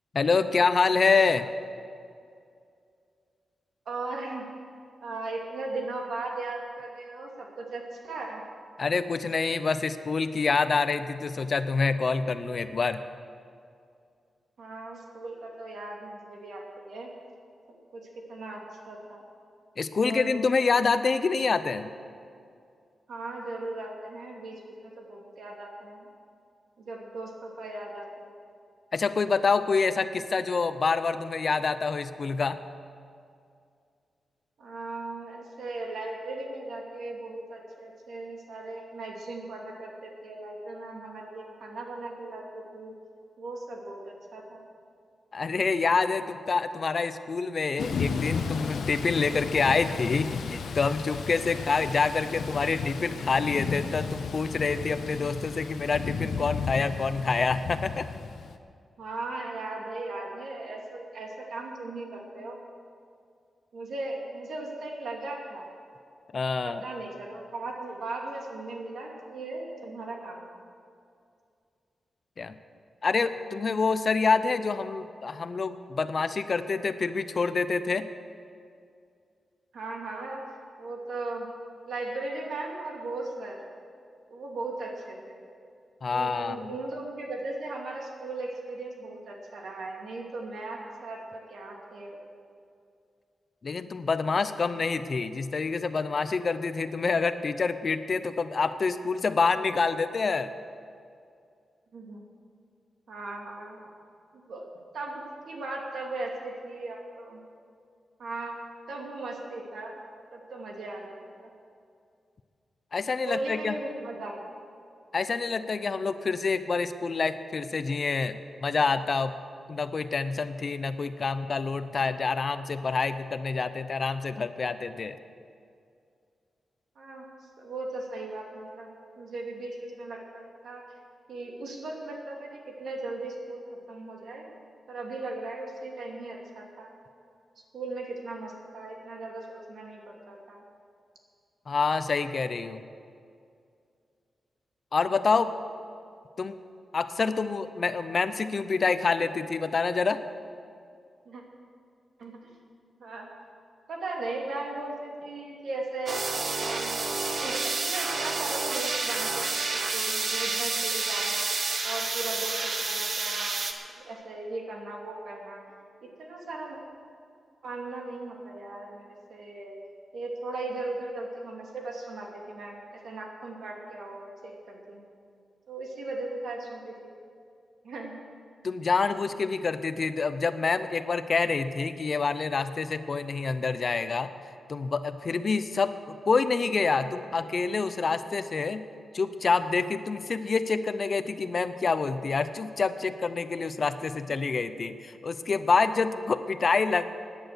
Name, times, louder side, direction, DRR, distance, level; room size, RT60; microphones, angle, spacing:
voice 1, 0.1-1.5 8.8-13.0 19.8-21.9 28.9-32.6 45.3-58.1 66.3-66.8 72.4-72.5 73.0-78.1 86.0-86.7 93.6-100.5 112.9-113.7 115.1-119.3 119.7-125.2 141.7-142.8 144.9-145.5 146.4-146.6 146.9-150.2 178.6-184.3 184.7-188.8 189.1-197.0, left 4 dB, 40° left, 11 dB, 0.6 m, -27 dB
voice 2, 3.9-4.5 5.0-8.4 14.6-17.1 17.9-19.2 20.0-20.3 23.1-26.1 26.8-28.3 34.6-42.9 43.4-44.6 59.0-62.6 63.7-65.7 66.6-70.4 79.7-80.5 80.8-81.5 81.8-83.6 84.3-85.4 86.1-92.2 101.9-102.2 103.1-103.8 104.3-104.7 104.9-107.4 108.2-108.6 108.9-109.9 110.3-111.5 113.2-114.3 127.0-128.9 129.2-130.8 131.3-134.4 134.9-136.9 137.7-140.6 151.2-151.4 152.2-152.5 153.0-153.3 153.9-156.9 157.4-161.5 161.8-163.8 164.0-165.6 166.0-166.8 167.6-169.8 170.1-175.2 175.7-177.1 177.8-178.1, right 2 dB, 80° right, 0 dB, 2.6 m, -37 dB
Thunder / Rain, 47.8-58.5, left 5 dB, 80° left, 0.8 m, -34 dB
sound 1, 156.1-163.7, right 3 dB, 45° right, 1.2 m, -29 dB
17.0 x 10.0 x 6.8 m, 2.4 s
wide cardioid pair, 160°, 0 cm